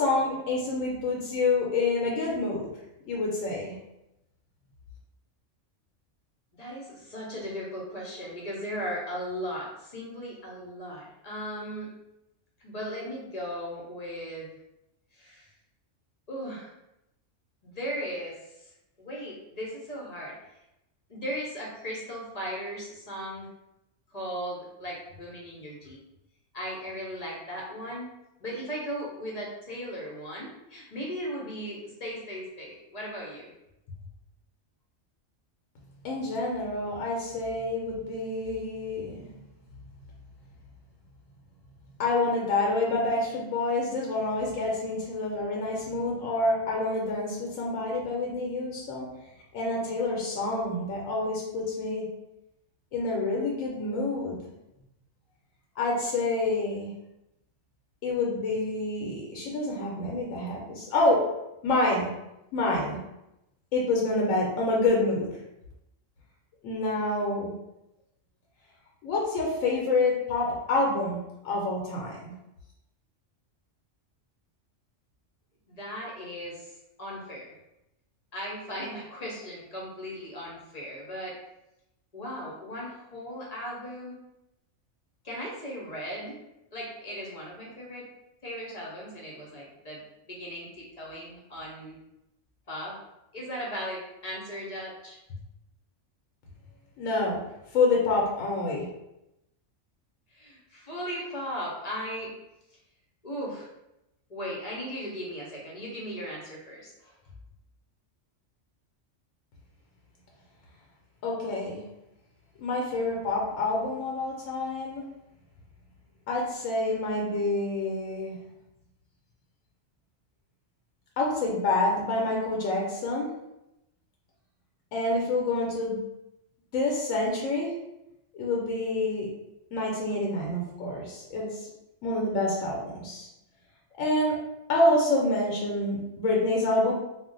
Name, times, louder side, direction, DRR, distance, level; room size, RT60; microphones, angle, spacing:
voice 1, 0.0-2.7 3.1-3.8 36.0-39.3 42.0-49.1 49.5-52.0 52.9-54.4 55.8-56.9 58.0-61.2 61.6-62.1 62.5-63.0 63.7-65.4 66.6-67.5 69.0-72.3 97.0-97.4 97.7-98.9 111.2-111.8 112.6-115.0 116.3-118.3 121.2-123.3 124.9-126.0 126.7-127.7 128.3-129.3 129.7-131.7 132.0-133.3 134.0-134.4 134.7-136.9, left 2 dB, 85° left, -1 dB, 1.0 m, -27 dB
voice 2, 6.6-11.9 12.6-14.5 15.1-15.5 16.3-16.7 17.6-18.4 19.0-20.4 21.1-23.5 24.1-26.0 26.5-28.1 28.4-33.5 75.7-76.7 77.0-77.5 78.3-81.4 82.1-84.2 85.2-86.4 86.7-88.1 88.4-90.0 90.3-92.0 92.7-93.0 93.3-95.2 100.3-102.3 103.2-103.7 104.3-107.1, equal, 40° left, -4 dB, 0.6 m, -37 dB
2.4 x 2.1 x 3.7 m, 0.90 s
omnidirectional pair, 1.3 m